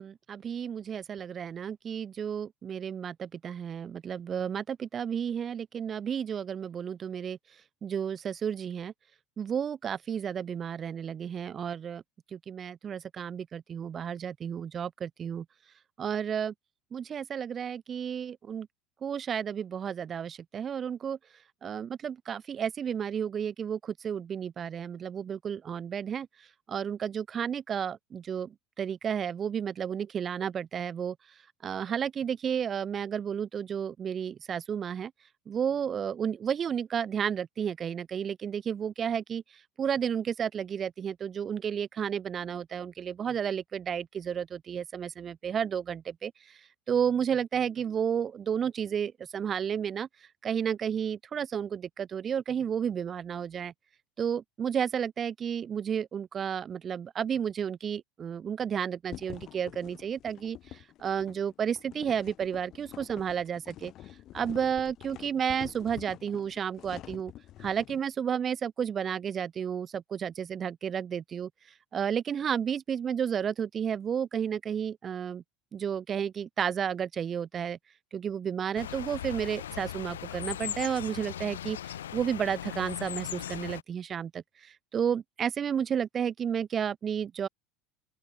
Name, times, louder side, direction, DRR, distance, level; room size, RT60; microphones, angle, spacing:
voice 1, 0.0-7.4 7.8-8.9 9.4-12.0 12.3-15.5 16.0-16.5 16.9-18.7 19.0-21.2 21.6-31.2 31.6-35.1 35.5-39.4 39.8-46.6 46.9-50.1 50.4-53.7 54.2-63.9 64.3-67.3 67.6-71.5 71.9-75.4 75.7-77.8 78.1-87.5, right 8 dB, 30° right, 2.2 m, -32 dB
sound 1, 59.1-68.0, left 13 dB, 45° left, 4.9 m, -47 dB
sound 2, 78.8-83.8, left 11 dB, 75° left, 6.5 m, -38 dB
open air
figure-of-eight pair, 75°, 0 cm